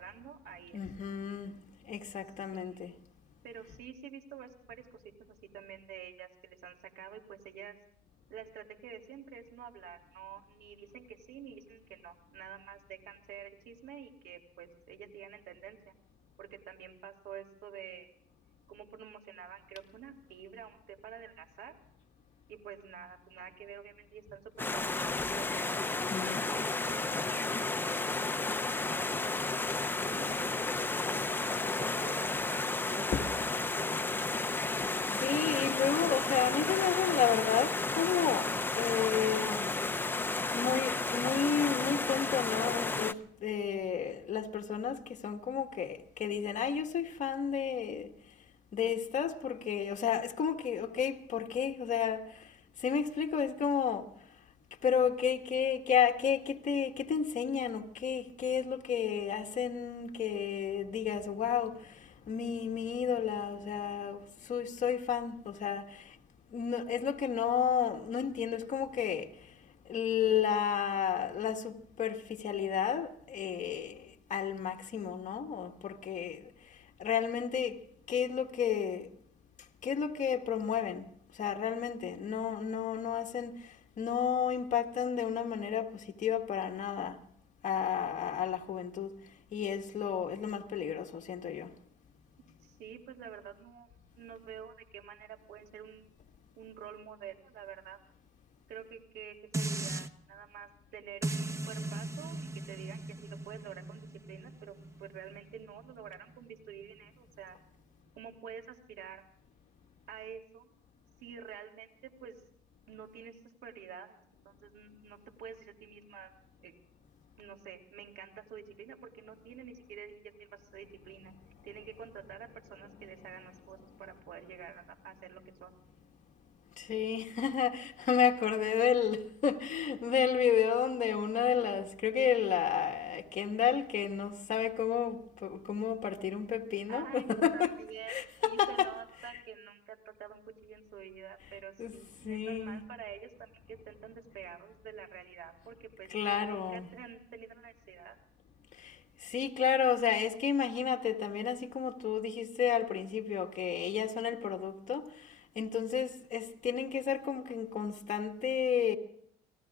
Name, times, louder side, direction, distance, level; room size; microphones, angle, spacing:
voice 1, 0.0-0.8 2.5-2.8 3.4-5.0 5.5-7.7 8.3-15.9 16.4-18.1 18.7-21.8 22.5-28.3 28.7-29.3 30.1-34.1 92.6-96.2 96.6-98.0 98.7-107.6 108.2-109.2 110.1-110.7 111.2-112.4 112.9-116.3 116.6-116.7 117.4-121.3 121.6-125.7 136.9-146.1 146.5-148.2, right 8 dB, 75° right, 3.1 m, -48 dB
voice 2, 0.7-1.6 1.9-2.9 26.1-26.4 33.1-33.2 34.8-38.5 38.7-39.8 40.5-48.1 48.7-52.5 52.8-54.1 54.8-66.2 66.5-69.3 69.8-76.5 77.0-77.8 78.1-79.1 79.8-81.0 81.4-87.2 87.6-89.2 89.5-91.7 126.8-137.7 138.1-138.9 141.8-141.9 142.2-142.8 146.1-146.8 148.8-159.0, left 8 dB, 45° left, 1.8 m, -32 dB
Stream, 24.6-43.1, left 3 dB, 10° left, 0.6 m, -33 dB
sound 1, 99.5-100.1 101.2-106.4 106.8-106.9, right 2 dB, 15° right, 0.9 m, -38 dB
29.5 x 19.5 x 2.5 m
cardioid pair, 110°, 17 cm